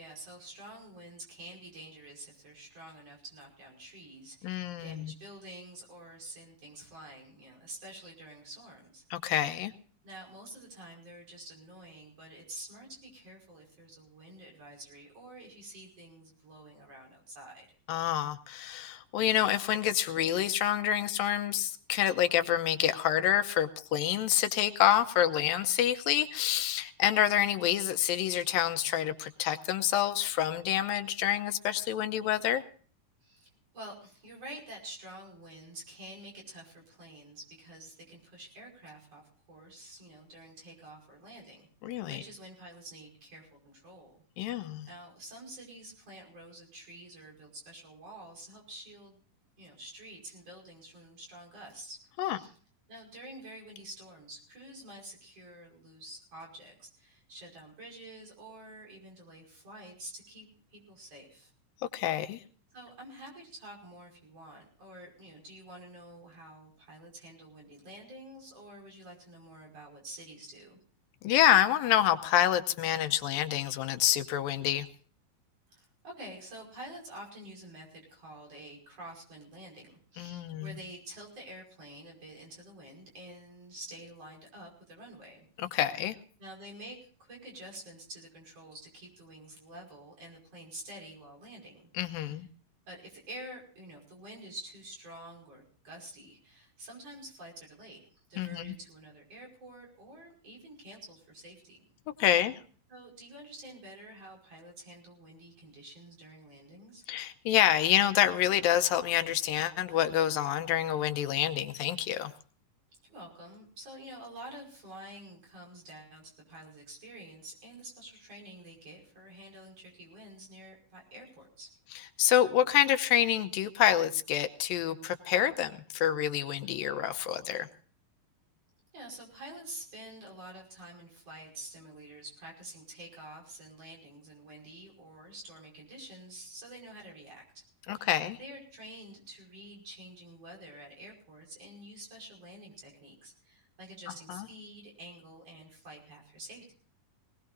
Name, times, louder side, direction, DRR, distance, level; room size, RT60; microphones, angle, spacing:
voice 1, 0.0-9.0 10.0-17.7 33.2-33.5 33.7-41.7 42.0-49.2 49.6-52.5 52.9-61.5 62.7-70.8 75.7-85.4 86.4-91.9 92.2-92.4 92.9-98.0 98.3-101.8 102.9-107.0 113.1-121.7 128.9-138.1 138.4-146.7, right 1 dB, 45° right, 0 dB, 6.4 m, -48 dB
voice 2, 4.4-5.1 9.1-9.7 17.9-32.6 41.8-42.2 44.4-44.9 52.2-52.4 61.9-62.4 71.2-74.9 80.2-80.7 85.6-86.2 92.0-92.5 98.4-98.7 102.2-102.5 107.1-112.3 122.2-127.7 137.9-138.4 144.1-144.5, left 11 dB, 80° left, 9 dB, 2.6 m, -27 dB
20.0 x 19.5 x 2.6 m, 0.43 s
omnidirectional pair, 4.0 m